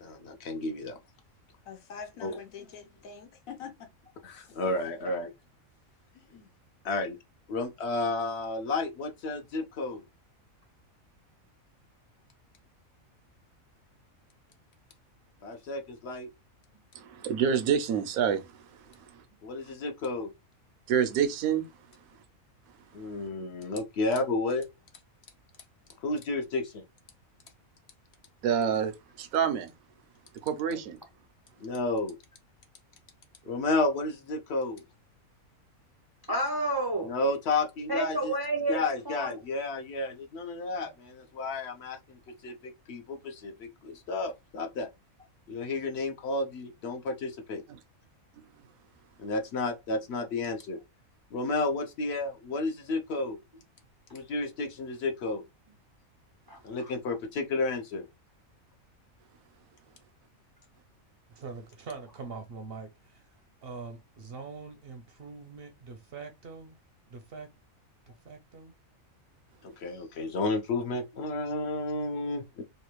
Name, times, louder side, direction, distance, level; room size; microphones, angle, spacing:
voice 1, 0.0-1.0 2.2-2.3 4.2-5.3 6.8-7.2 7.5-10.0 15.4-16.3 19.4-20.3 22.9-24.7 26.0-26.8 30.7-30.8 31.6-32.2 33.5-34.8 37.0-38.3 38.7-42.2 42.4-44.9 45.5-47.6 49.2-50.8 51.3-53.4 54.1-55.4 56.6-58.0 69.8-72.6, left 2 dB, 65° left, 0.7 m, -32 dB
voice 2, 1.7-3.7 5.0-5.1 6.1-6.5, left 6 dB, 85° left, 1.2 m, -45 dB
voice 3, 16.9-18.4 19.0-19.1 20.9-21.6 28.4-29.7 30.4-31.0 47.7-47.8, right 8 dB, 85° right, 1.1 m, -27 dB
voice 4, 36.3-37.1 37.9-39.3 56.5-56.9, right 1 dB, 40° right, 0.3 m, -30 dB
voice 5, 61.3-63.2 63.6-66.8 67.1-67.5 68.1-68.7, right 4 dB, 55° right, 0.7 m, -43 dB
3.2 x 2.4 x 3.0 m
omnidirectional pair, 1.4 m